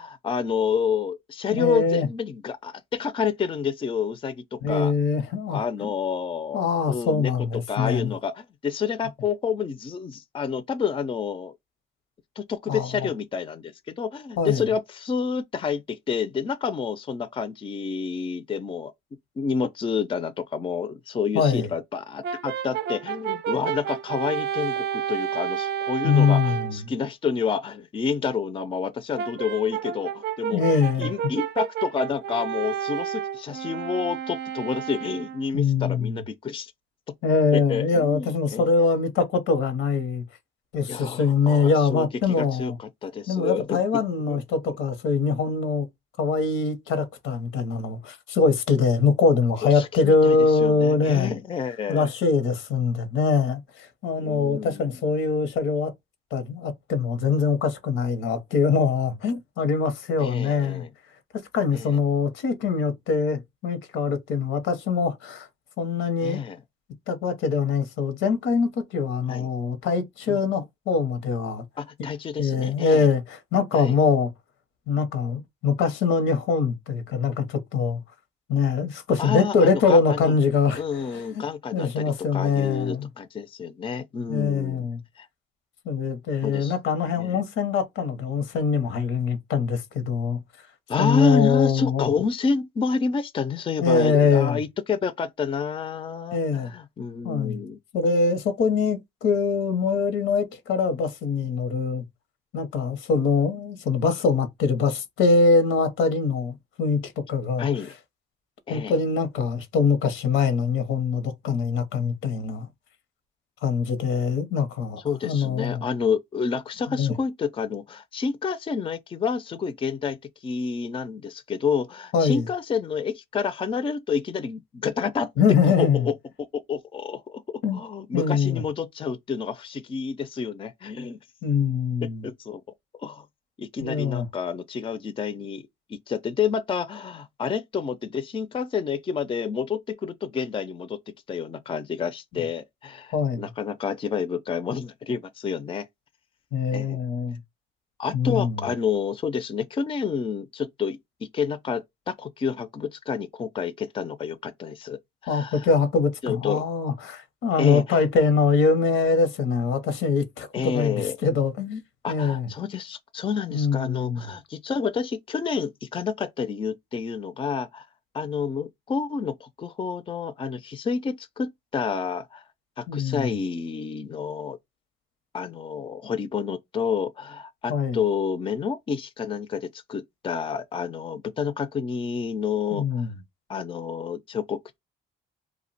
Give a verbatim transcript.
あの、車両全部にガーって書かれてるんですよ。ウサギとええ、か、ええ、ああ、の、ああ、うん、そうなんで猫とか、ああいうすね。のが。で、それがこう、ホームにず、ず、あの、多分あの、と特別車両あみたいなんですけど、あ、はで、それい。がプスーって入ってきて、で、中もそんな感じでもう、荷物棚とかも、そういうシールはい。がバーって貼ってあって、うわ、なんか可愛い天国というか、あの、こういううのが好ん。きな人にはいいんだろうな。まあ私はどうでもいいけど、でも、イン、イええ、ンパクトがなんかもうすごすぎて写真を撮って友達にう見せたらみんなん。びっくりして。ええ、いや、私もそれは見たことがないでいやすしね。いー、や、まあ、で衝撃が強も、かったです。でもやっぱ台湾の人とか、そういう日本の可愛いキャラクターみたいなの、すごい好きで、向こうでもお流行って好きみたいですよね。るね、らええしいですんでね。あうの、確かにん。そういう車両あったり、あっても全然おかしくないなっていうのはありますよね。ええ確かにそええの地域によって雰囲気変わるっていうのは私もそんなにええ行ったわけではないんですけど、前回の時はあはい。の、台うん。中の方まではあ、行っ体重て、ですね。ええええ、なんかはい。もう、なんか昔の日本というか、なんかちょっとね、少しレト、ああ、あの、が、レトロなあの、感じが うん、眼下だったしますよりとか、いうね。感じですよね。うえん。え、それで、なんそうですかあの辺温ね。泉があったので温泉にも入りに行ったんですけど、そああ、なそっか、温の、泉もありましたね。そういええば、ああ、え、言っとけばよかったえな。え、うはい。ん。それ、そこに行く最寄りの駅からバスに乗る、なんか、その、そのバスを待ってるバス停のあたりの雰囲気とかが、はい。え本当にえなんか一昔前の日本のどっかの田舎みたいな感じで、なんそうか、あですね。の、あの、落差がすごね、いというか、あの、新幹線の駅はすごい現代的なんですけど、新はい。幹線の駅から離れるといきなりガタガタってこう、え昔にえ、戻っちゃうっていうのが不思議ですよね。うん、そう。いきいや、なりなんかあの違う時代に行っちゃって、で、また、あれと思って、で、新幹線の駅まで戻ってくると現代に戻ってきたような感じがして、はい。なかなか味わい深いものがありますよね。ええーえ、あうとは、あん、の、そうですね、去年ちょっと行けなかった故宮博物館に今回行けたのが良かったです。あ、故宮博物館。ちょっと、ああ、あの、え台北の有名ですよね。私行ったこえとないんですえけど。えあ、え、そうです。そうなんでうすか。あの、ん、実は私、去年行かなかった理由っていうのが、あの、向こうの国宝の、あの、翡翠で作ったう白ん、菜の、あの、彫り物と、あはい。と、目の石か何かで作った、あの、豚の角煮うの、ん、あの、彫刻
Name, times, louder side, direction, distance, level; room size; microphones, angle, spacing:
voice 1, 0.0-4.9 5.5-11.5 12.4-18.9 19.4-30.6 31.0-36.7 37.5-38.7 40.9-43.8 44.3-44.4 49.6-52.1 54.2-55.0 60.2-60.9 61.7-62.0 66.2-66.6 69.3-69.5 70.3-70.4 71.8-73.1 73.7-74.0 79.2-80.3 80.8-84.9 85.2-85.3 86.4-86.7 87.0-87.4 90.9-97.8 107.6-107.9 108.7-109.0 115.0-125.3 125.6-126.1 126.7-131.2 132.2-132.6 133.0-133.3 133.6-141.0 141.3-145.9 146.7-147.0 148.0-151.0 151.3-155.7 156.2-156.6 157.6-158.0 160.5-161.2 162.0-167.9 168.1-172.4 172.8-174.6 175.3-183.1 183.5-184.8, left 6 dB, 25° left, 0.4 m, -29 dB
voice 2, 1.5-2.1 4.6-5.6 6.5-8.1 12.7-13.1 14.4-14.6 21.3-21.7 26.0-26.8 30.5-31.1 35.5-36.2 37.2-40.2 40.7-42.8 43.3-45.9 46.2-51.3 51.9-55.9 56.3-60.8 61.3-65.5 65.8-66.4 67.1-71.6 72.4-74.3 74.9-78.0 78.5-81.4 81.7-83.1 84.3-85.0 85.9-90.4 91.0-92.1 93.8-94.6 96.3-96.7 97.2-97.6 97.9-102.0 102.5-107.7 108.7-112.7 113.6-115.8 116.9-117.1 122.1-122.5 125.4-126.1 127.6-127.8 128.1-128.6 131.4-132.3 133.8-134.3 143.1-143.5 146.5-147.4 148.1-148.6 155.3-161.8 162.1-162.5 163.5-164.3 172.9-173.3 177.7-178.0 182.7-183.1, left 5 dB, 85° left, 0.7 m, -23 dB
Brass instrument, 22.2-26.8 29.2-35.5, right 9 dB, 60° right, 0.4 m, -31 dB
2.5 x 2.1 x 3.8 m
cardioid pair, 90°, 20 cm